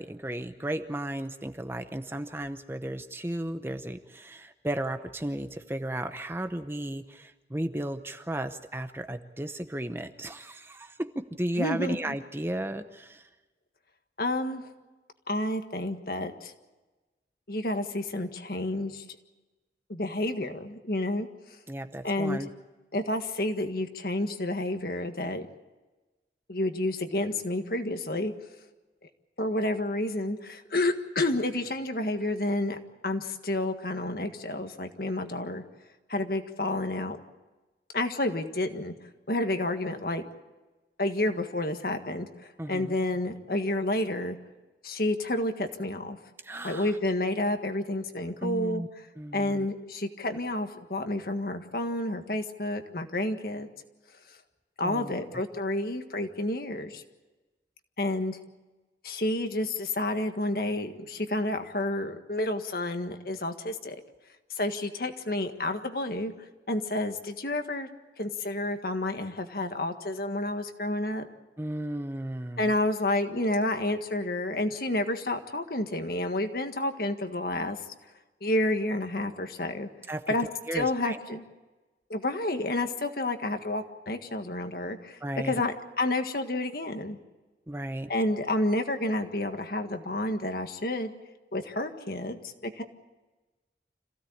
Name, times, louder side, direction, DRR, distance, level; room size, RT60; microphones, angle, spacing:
voice 1, 0.0-13.3 21.7-22.5 42.6-43.0 46.4-47.0 48.4-48.9 49.2-49.7 54.8-55.1 71.6-72.7 80.1-81.2 85.2-85.5 87.7-88.1, right 1 dB, 15° right, 8 dB, 0.8 m, -34 dB
voice 2, 11.6-12.1 14.2-14.7 15.3-16.5 17.5-19.0 19.9-21.3 22.0-22.4 22.9-25.5 26.5-28.3 29.4-32.8 33.0-35.6 36.1-37.2 37.9-38.9 39.3-40.3 41.0-42.3 42.7-44.4 44.8-46.2 46.6-48.8 49.3-53.7 54.8-57.0 58.0-58.4 59.0-64.0 64.5-66.3 66.7-67.9 68.2-71.3 72.6-77.8 78.4-79.9 80.3-80.5 80.7-81.4 82.1-87.2 88.1-91.1 91.5-92.8, left 1 dB, 55° left, 7 dB, 1.7 m, -30 dB
26.5 x 16.5 x 8.6 m, 1.2 s
head